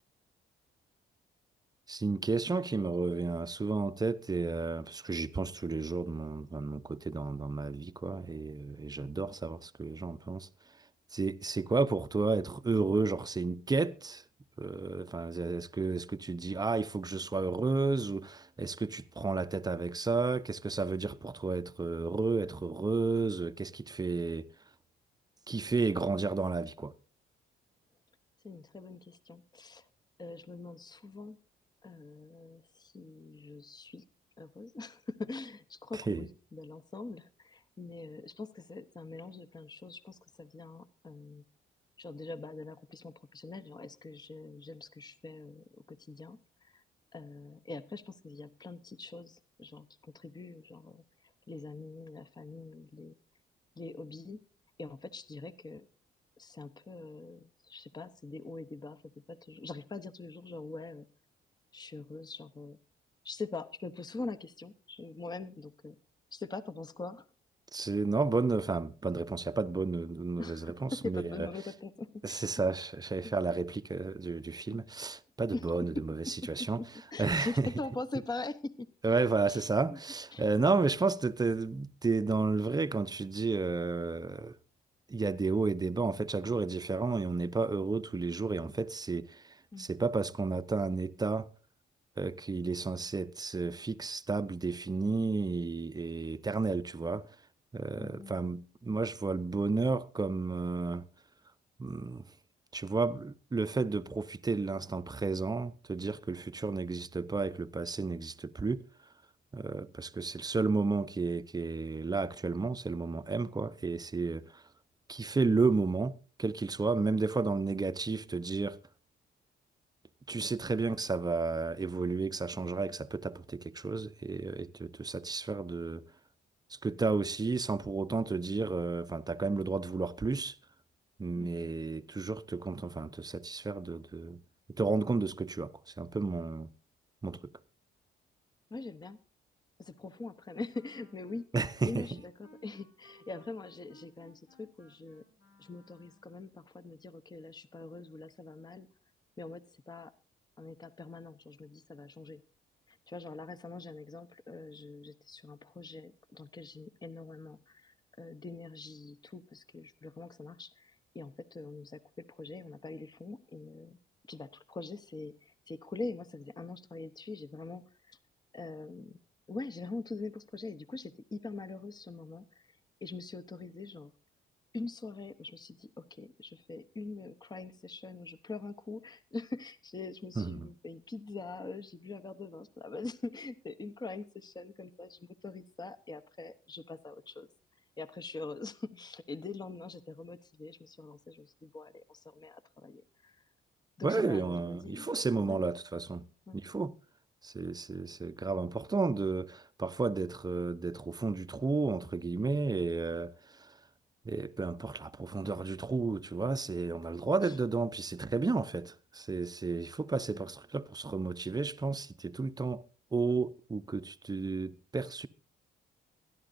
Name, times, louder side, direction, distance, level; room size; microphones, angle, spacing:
voice 1, 1.9-10.5 11.1-14.2 14.6-24.5 25.5-26.9 35.9-36.3 67.7-71.5 72.2-76.8 77.2-77.7 79.0-84.6 85.1-91.5 92.2-97.4 97.7-101.1 101.8-102.3 102.7-108.8 109.5-114.6 115.1-118.8 120.3-126.0 126.7-130.6 131.2-134.4 134.7-136.7 137.2-137.5 141.5-142.2 180.4-180.7 194.0-196.3 196.5-196.9 197.4-203.8 204.2-212.9 213.1-215.3, right 3 dB, 20° right, 0.6 m, -32 dB
voice 2, 9.0-9.3 28.4-29.9 30.2-31.4 31.8-34.0 34.4-41.4 42.0-46.8 47.1-53.2 53.8-54.4 54.8-55.9 56.4-61.1 61.7-62.8 63.2-66.0 66.3-67.3 70.4-72.5 73.2-73.3 74.7-74.8 75.5-78.9 79.5-80.0 80.3-80.5 89.7-89.9 98.0-98.3 131.4-131.7 138.7-139.2 139.8-141.4 141.9-145.2 145.6-148.9 149.4-150.1 150.6-152.4 152.9-164.0 164.3-168.2 168.5-169.2 169.5-174.1 174.7-187.5 188.0-193.4 194.0-195.6 196.5-196.6 207.4-207.6 210.3-210.5, left 3 dB, 20° left, 0.8 m, -43 dB
Wind instrument woodwind instrument, 140.7-146.4, left 1 dB, 75° left, 5.0 m, -62 dB
23.0 x 11.0 x 2.6 m
cardioid pair, 90°, 20 cm